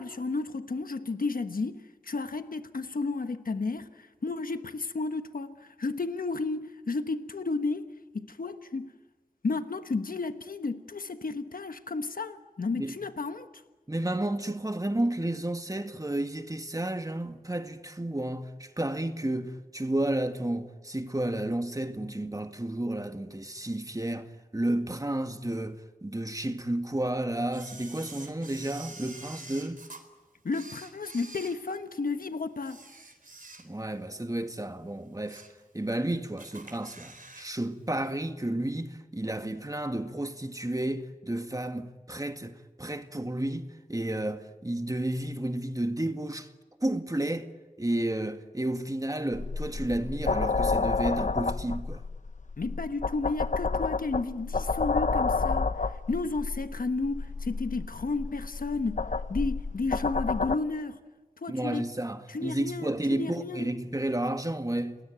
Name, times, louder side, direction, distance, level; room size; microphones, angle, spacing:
voice 1, 0.0-8.9 9.4-13.5 30.4-32.8 52.6-55.7 56.1-59.0 59.3-61.0 61.4-61.9 62.3-63.7, left 3 dB, 85° left, 1.2 m, -32 dB
voice 2, 13.9-24.3 24.5-29.8 33.6-35.4 35.7-46.5 46.8-47.5 47.8-52.0 61.5-65.0, right 1 dB, 25° right, 1.9 m, -32 dB
Camera, 27.5-30.0 30.5-32.1 32.6-34.0 34.3-34.5 35.0-35.6 35.9-36.0 36.4-37.5 37.8-37.9, right 3 dB, 70° right, 4.1 m, -47 dB
sound 1, 49.3-60.6, left 4 dB, 60° left, 0.9 m, -30 dB
29.0 x 20.0 x 9.3 m
wide cardioid pair, 45°, 14 cm